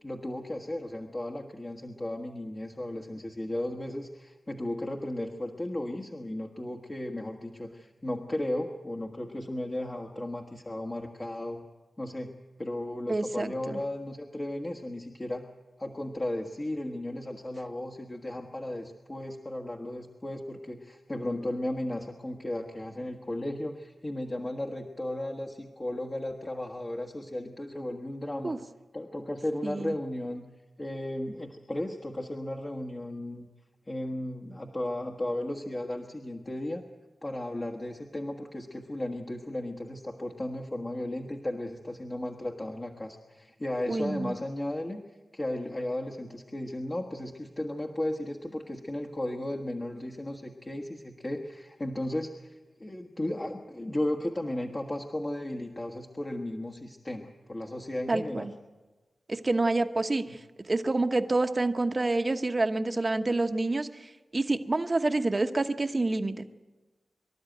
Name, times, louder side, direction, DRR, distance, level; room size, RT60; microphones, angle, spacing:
voice 1, 0.0-11.6 12.0-15.5 15.8-28.6 28.9-30.5 30.8-33.5 33.9-36.8 37.2-58.5, left 1 dB, 25° left, 2 dB, 1.4 m, -35 dB
voice 2, 13.1-13.8 28.4-28.6 29.6-29.9 43.9-44.3 58.1-58.5 59.3-60.4 60.7-63.9 64.3-66.5, right 2 dB, 35° right, 8 dB, 1.1 m, -27 dB
24.5 x 12.5 x 9.1 m, 1.3 s
wide cardioid pair, 85°, 0 cm